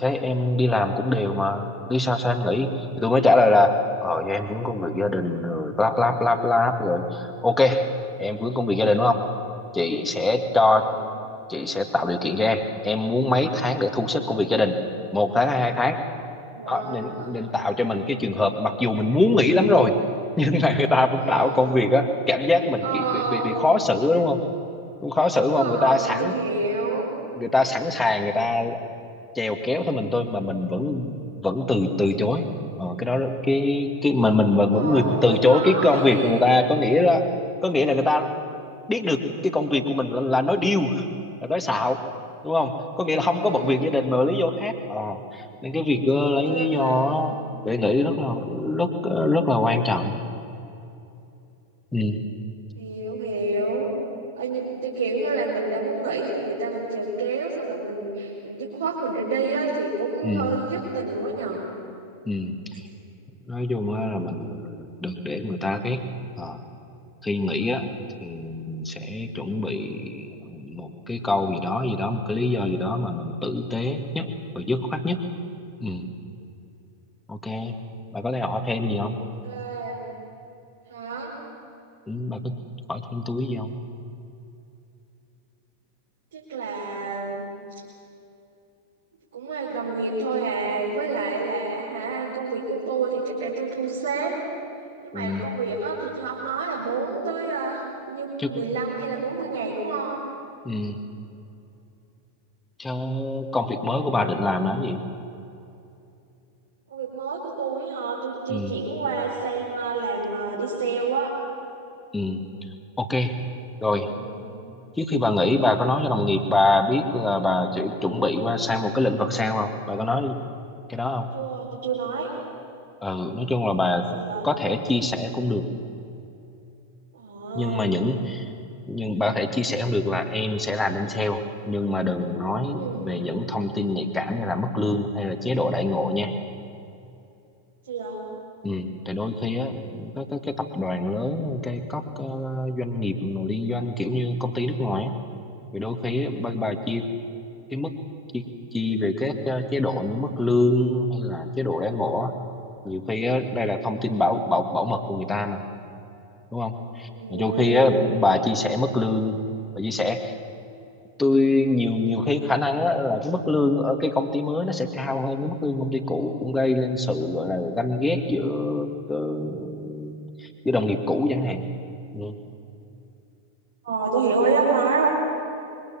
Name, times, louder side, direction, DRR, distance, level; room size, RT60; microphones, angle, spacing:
voice 1, 0.0-7.9 8.2-9.2 9.7-10.9 11.5-14.8 15.1-16.0 16.7-20.0 20.4-24.4 25.0-26.3 27.4-28.8 29.3-32.5 32.8-37.3 37.6-38.3 38.9-41.0 41.4-42.0 42.4-47.4 47.6-50.2 51.9-52.2 60.2-60.5 62.3-62.8 63.5-66.0 66.4-66.6 67.2-67.9 68.2-74.3 74.6-75.2 75.8-76.1 77.3-77.7 78.1-79.2 82.1-82.5 82.9-83.8 95.1-95.4 98.4-98.5 100.6-101.0 102.8-105.1 108.5-108.7 112.1-112.4 113.0-113.4 113.8-114.1 115.0-120.4 120.9-121.3 123.0-124.0 124.4-125.6 127.6-128.5 128.9-131.4 131.7-136.3 138.6-145.1 145.7-147.0 147.7-147.9 148.3-148.4 148.7-152.3 152.8-155.6 156.5-159.4 159.8-160.3 161.2-171.7 172.1-172.3, left 2 dB, 10° left, 6 dB, 2.3 m, -24 dB
voice 2, 16.5-17.4 21.2-21.7 22.8-23.7 25.3-27.1 34.7-36.5 43.3-43.9 46.2-47.1 52.7-53.9 54.4-61.6 79.1-80.0 80.9-81.3 86.3-87.4 89.3-94.4 95.0-100.2 106.9-111.3 114.0-114.5 121.3-122.3 124.1-124.5 127.1-127.9 132.7-133.1 137.9-138.2 157.2-158.0 173.8-175.1, right 4 dB, 65° right, -6 dB, 5.0 m, -28 dB
26.0 x 24.0 x 7.5 m, 2.7 s
figure-of-eight pair, 90°, 0 cm